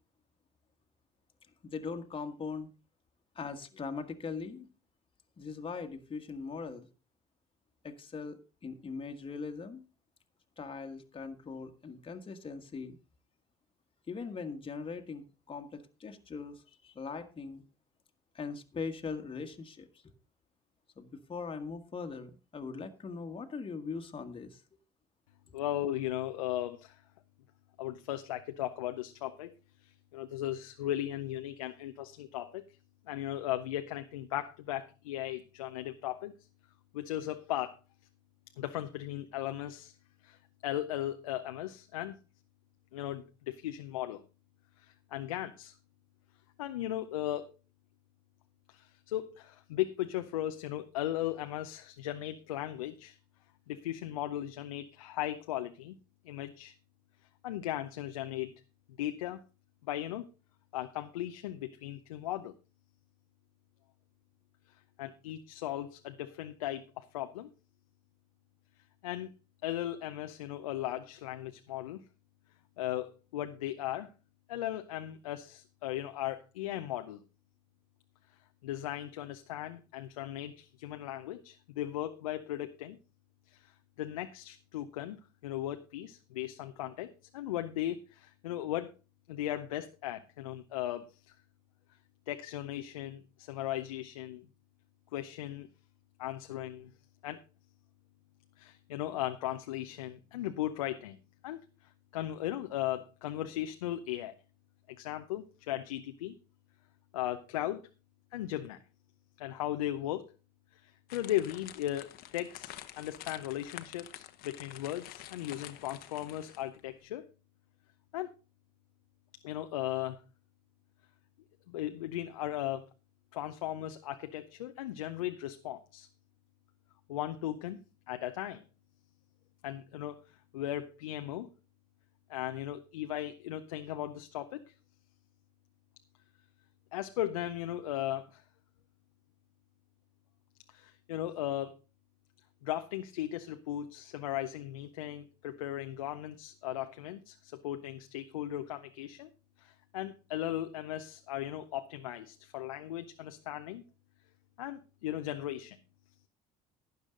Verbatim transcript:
They don't compound as dramatically. This is why diffusion models excel in image realism, style, control, and consistency. Even when generating complex textures, lighting, and spatial relationships. So before I move further, I would like to know what are your views on this? Well, you know, um I would first like to talk about this topic. You know, this is really an unique and interesting topic, and you know, uh, we are connecting back-to-back A I generative topics, which is a part difference between L M S, L L M S, and you know, diffusion model and GANs. And you know, uh, so big picture first. You know, L L M S generate language, diffusion models generate high quality image, and GANs you know, generate data by you know uh, completion between two models, and each solves a different type of problem. And L L M S, you know, a large language model, uh, what they are, L L M S, uh, you know, are A I model designed to understand and generate human language. They work by predicting the next token, you know, word piece based on context and what they, you know, what they are best at, you know, uh, text generation, summarization, question answering, and you know, uh, translation and report writing, and con- you know, uh, conversational A I. Example: ChatGTP, uh, Cloud, and Gemini. And how they work? You know, they read uh, text, understand relationships between words, and using transformers architecture, and you know, uh, be- between our uh, transformers architecture and generate response one token at a time. And you know, where P M O and you know, if I you know think about this topic, as per them, you know, uh, you know, uh, drafting status reports, summarizing meeting, preparing governance uh, documents, supporting stakeholder communication, and L L M S are you know optimized for language understanding and you know generation.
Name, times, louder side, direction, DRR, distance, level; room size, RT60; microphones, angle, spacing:
voice 1, 1.6-2.7 3.3-4.7 5.4-6.9 7.8-9.8 10.6-13.0 14.1-17.6 18.3-20.0 21.0-24.6, left 5 dB, 30° left, 5 dB, 1.6 m, -41 dB
voice 2, 25.5-27.0 27.8-29.5 29.8-32.6 33.1-36.3 36.9-37.8 38.6-39.9 40.2-40.4 40.6-42.2 42.9-44.2 44.8-45.7 46.6-47.5 48.7-53.2 53.7-55.9 56.2-56.7 57.4-58.5 59.0-59.4 59.9-60.2 60.7-62.5 65.0-67.5 69.0-69.3 69.6-72.0 72.8-74.1 74.5-77.2 78.6-83.0 83.5-83.7 84.0-85.2 85.4-88.9 89.3-91.1 92.3-94.5 95.1-95.7 96.2-96.9 97.2-97.4 98.6-101.2 101.4-101.6 102.1-104.3 104.9-106.3 107.1-107.8 108.3-108.8 109.4-110.3 110.7-117.3 118.1-118.3 119.4-120.2 121.7-122.9 123.3-126.1 127.1-127.8 128.1-128.6 129.6-130.2 130.5-131.5 132.3-134.7 136.9-138.4 140.7-141.7 142.6-149.3 149.6-153.8 154.6-155.8, left 13 dB, 85° left, 7 dB, 0.7 m, -37 dB
sound 1, 111.1-116.8, left 13 dB, 60° left, 1.0 m, -48 dB
12.0 x 9.6 x 3.8 m, 0.31 s
hypercardioid pair, 65°, 17 cm